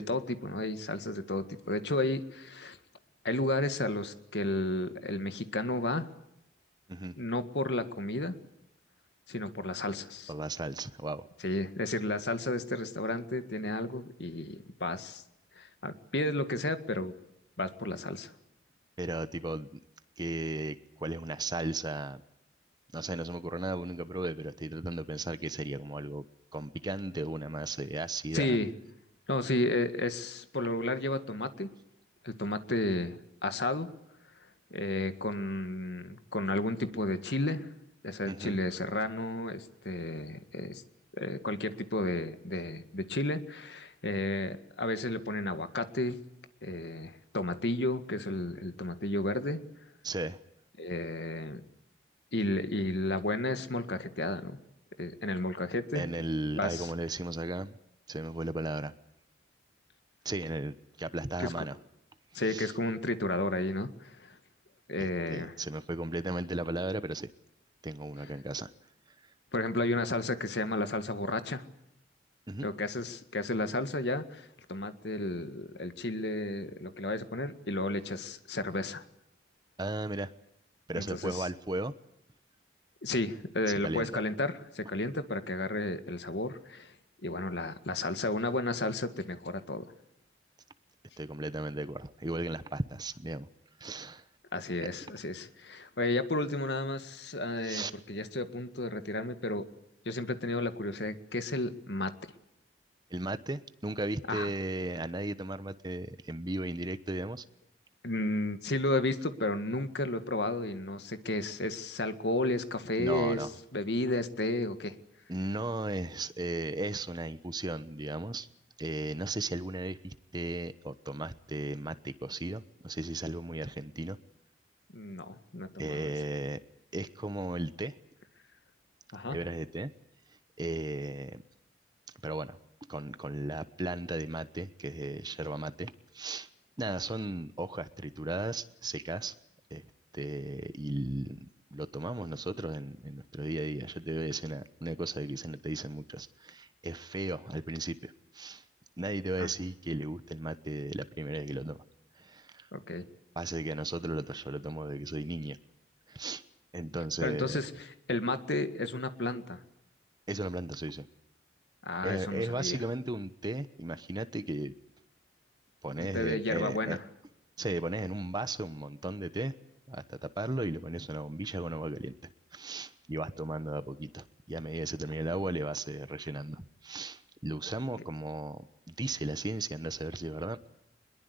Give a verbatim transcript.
todo tipo, ¿no? Hay salsas de todo tipo. De hecho, hay, hay lugares a los que el, el mexicano va, Ujú. no por la comida, sino por las Por salsas. la salsa, wow. Sí, es decir, la salsa de este restaurante tiene algo y vas, a- pides lo que sea, pero vas por la salsa. Pero tipo, ¿qué, cuál es una salsa? No sé, no se me ocurre nada porque nunca probé, pero estoy tratando de pensar qué sería como algo con picante o una más eh, ácida. Sí, no, sí, e- es por lo regular lleva tomate, el tomate asado, eh, con, con algún tipo de chile, ya sea Ujú. chile serrano, este, es- eh, cualquier tipo de, de- de chile. Eh, a veces le ponen aguacate, eh, tomatillo, que es el, el tomatillo verde, Sí, eh, y, le- y la buena es molcajeteada, ¿no? Eh, en el en molcajete el, ay, como le vas, decimos acá, se me fue la palabra. Sí, en el que que aplastás a es, co- mano. sí, que es como un triturador ahí, ¿no? Eh, Este, se me fue completamente la palabra, pero sí, tengo uno acá en casa. por ejemplo, hay una salsa que se llama la salsa borracha. Ujú. Lo que haces, que haces la salsa ya, el tomate, el, el chile, lo que le vayas a poner, y luego le echas cerveza. Ah, mira. Pero eso después va al Entonces, fuego sí, y eh, se lo puedes calienta. calentar, se calienta para que agarre el sabor. Y bueno, la, la salsa, una buena salsa te mejora todo. Estoy completamente de acuerdo. Igual que en las pastas, digamos. Así Eh, es, así es. Oye, ya por último nada más, eh, porque ya estoy a punto de retirarme, pero yo siempre he tenido la curiosidad de qué es el mate. el mate, ¿nunca Ajá. viste a nadie tomar mate en vivo e indirecto, digamos? Mm, sí lo he visto, pero nunca lo he probado y no sé qué es. ¿Es alcohol, es café, No, es no. bebida, es té o qué? No es, eh, es una infusión, digamos. Eh, no sé si alguna vez viste o tomaste mate cocido. No sé si es algo muy argentino. No, no he tomado eso. Eh, es como el té, Ajá. hebras de té. eh, pero bueno, con, con la planta de mate, que es de yerba mate. Nada, son hojas trituradas, secas, este, y lo tomamos nosotros en, en nuestro día a día. Yo te voy a decir una, una cosa que quizás no te dicen muchos. Es feo al principio. Nadie te va a Ah, decir que le gusta el mate de la primera vez que lo toma. ok. Pasa que a nosotros lo, to- yo lo tomo desde que soy niño. Pero Entonces, entonces, el mate es una planta. es una planta, sí, sí. Ah, Es, eso no es sabía. básicamente un té. Imagínate que Un pones, té de eh, hierbabuena. eh, sí, pones en un vaso un montón de té hasta taparlo y le pones una bombilla con agua caliente. Y vas tomando de a poquito. Y a medida que se termina el agua le vas eh, rellenando. Lo usamos como dice la ciencia, anda a saber si es verdad,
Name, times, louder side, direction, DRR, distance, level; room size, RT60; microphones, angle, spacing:
voice 1, 0.0-2.8 3.2-6.1 7.2-8.3 9.3-10.3 11.4-15.2 15.6-17.1 17.6-18.3 28.3-28.7 29.3-31.7 32.2-33.9 34.7-37.7 38.0-40.8 41.2-46.2 46.6-49.6 50.8-51.6 52.3-54.6 55.0-56.1 56.6-56.9 61.4-61.5 62.3-64.4 64.9-65.5 69.5-71.6 72.6-79.0 81.0-81.5 83.0-86.9 87.2-89.9 94.5-99.7 100.1-102.1 104.3-104.5 108.0-113.4 113.7-114.9 124.9-126.1 129.1-129.4 149.4-149.5 152.7-153.0 157.2-159.6 161.8-162.8 166.0-167.0, left 2 dB, 75° left, 10 dB, 1.9 m, -32 dB
voice 2, 10.3-11.3 19.0-19.8 20.2-22.2 22.9-26.2 26.5-28.6 38.3-38.6 50.0-50.4 55.9-57.8 58.1-58.9 60.2-61.8 62.3-62.7 65.0-67.3 67.8-68.7 72.5-72.7 79.8-80.3 80.9-81.9 83.8-84.1 91.2-93.5 93.8-94.2 94.8-94.9 97.6-97.9 103.1-107.4 113.0-113.5 115.3-118.5 118.8-124.2 125.8-126.6 126.9-127.9 129.3-129.9 130.6-131.4 132.2-132.6 132.9-136.5 136.8-139.3 139.7-139.8 140.1-148.6 149.0-151.8 152.1-152.7 153.4-155.6 156.1-156.4 156.7-157.6 160.3-161.1 162.0-164.7 165.8-167.0 167.6-169.6 169.9-172.1 172.5-178.6 178.9-180.6, right 2 dB, 25° right, 13 dB, 1.0 m, -36 dB
23.0 x 22.0 x 8.2 m, 0.81 s
head